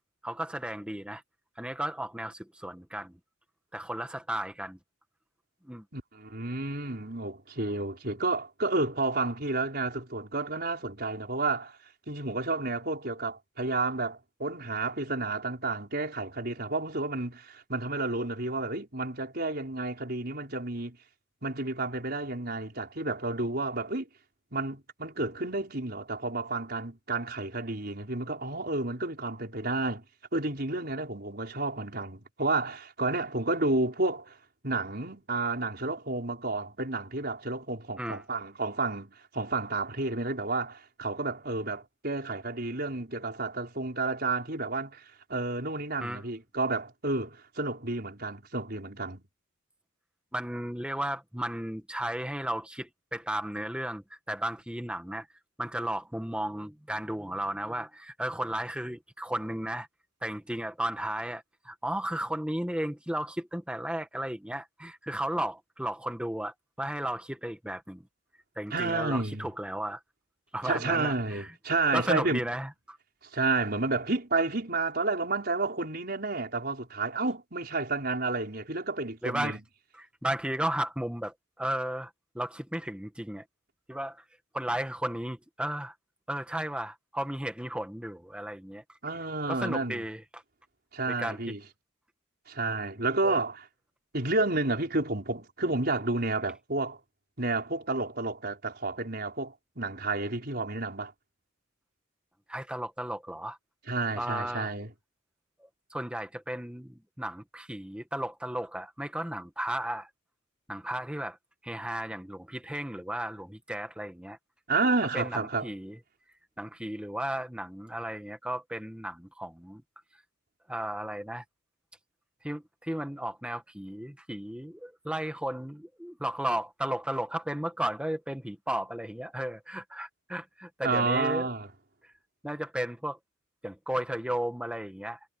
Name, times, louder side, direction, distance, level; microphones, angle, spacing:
voice 1, 0.2-1.2 1.6-3.2 3.7-4.8 5.6-5.8 38.0-38.2 46.0-46.2 50.3-55.3 55.6-59.9 60.2-68.0 68.6-70.0 70.5-71.5 71.9-73.0 79.2-79.6 79.9-83.4 83.9-84.2 84.5-85.9 86.3-88.8 89.5-90.4 91.1-91.4 93.2-93.4 102.5-103.6 104.2-104.7 105.6-110.1 110.7-111.4 111.6-114.4 115.1-116.0 116.6-119.8 120.7-121.4 122.4-131.5 132.4-133.2 133.6-135.2, right 1 dB, 5° right, 1.5 m, -34 dB
voice 2, 5.9-11.8 12.1-21.0 21.4-24.1 24.5-30.0 30.3-34.4 34.6-45.0 45.3-49.3 68.7-69.5 70.6-72.4 73.3-79.6 89.0-90.0 90.9-91.6 92.5-93.7 94.1-97.0 97.4-101.1 103.9-104.9 114.7-115.7 130.8-131.7, right 3 dB, 50° right, 5.2 m, -31 dB
head